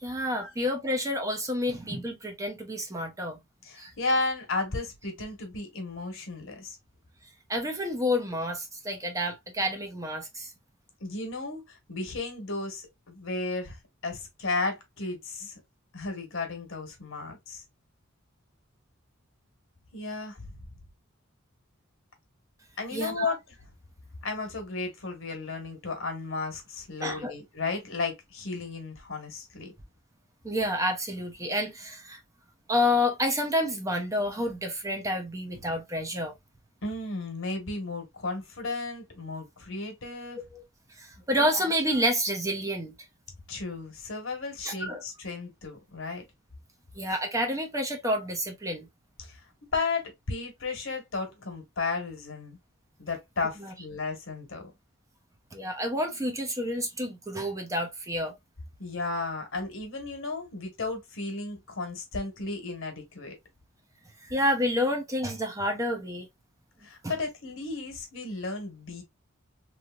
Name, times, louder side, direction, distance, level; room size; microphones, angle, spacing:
voice 1, 0.0-3.4 3.8-3.9 7.5-10.5 22.9-23.3 27.0-27.3 30.4-32.2 32.7-36.3 40.4-40.6 41.0-42.9 44.6-45.0 46.9-48.9 53.6-53.7 55.5-58.3 64.2-66.3 67.0-67.2, equal, 15° right, 0.7 m, -29 dB
voice 2, 3.6-6.8 11.0-15.6 15.9-17.6 19.9-20.5 22.8-23.4 24.2-29.7 36.8-40.4 43.5-46.2 49.2-49.4 49.7-52.6 53.0-54.6 58.8-63.3 66.8-69.0, left 3 dB, 65° left, 1.3 m, -34 dB
3.2 x 2.7 x 2.4 m
head